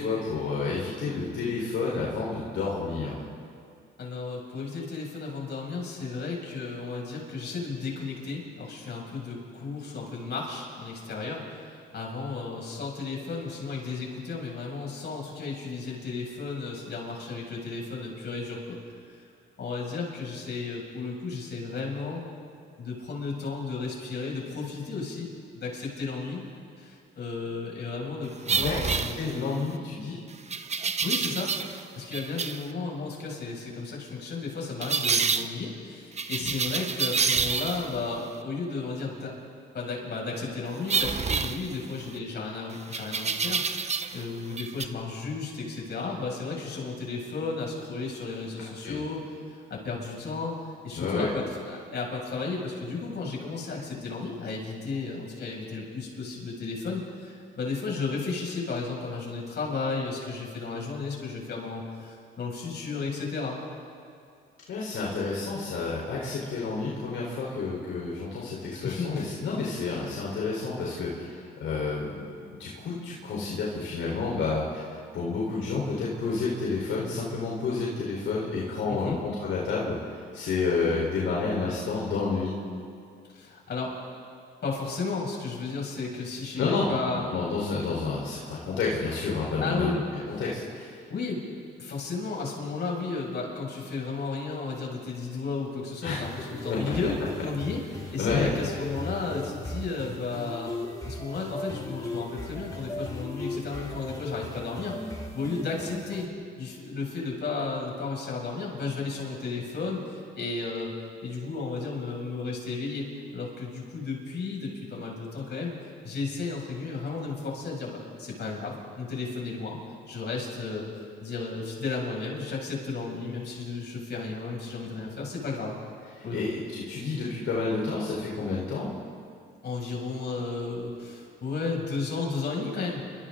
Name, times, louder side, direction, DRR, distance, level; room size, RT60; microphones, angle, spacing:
voice 1, 0.0-3.3 28.5-30.2 48.8-49.0 50.9-51.3 64.7-72.2 72.6-80.0 80.3-82.5 86.6-89.9 90.3-91.1 96.0-96.2 96.7-96.8 98.2-98.5 126.2-128.9, left 4 dB, 80° left, -4 dB, 4.7 m, -30 dB
voice 2, 4.0-18.8 19.1-19.2 19.6-22.2 22.8-25.3 25.6-26.4 26.8-29.2 31.0-39.3 39.7-49.2 49.7-63.6 68.8-69.3 78.9-79.2 83.3-83.9 84.6-87.3 89.6-90.0 91.1-91.4 91.8-97.1 97.4-105.0 105.3-106.3 106.6-110.9 111.2-113.0 113.3-115.7 116.0-119.8 120.1-120.9 121.2-125.8 126.2-126.5 129.6-133.0, left 4 dB, 55° left, -2 dB, 7.2 m, -33 dB
sound 1, 28.5-29.7 30.5-31.8 32.1-32.7 34.8-35.5 36.2-38.0 40.9-42.2 42.9-44.2 44.5-44.8, right 5 dB, 35° right, 1.1 m, -28 dB
sound 2, 96.2-106.3, left 2 dB, 15° left, 3.7 m, -37 dB
30.0 x 26.0 x 4.1 m, 2.3 s
cardioid pair, 90°, 20 cm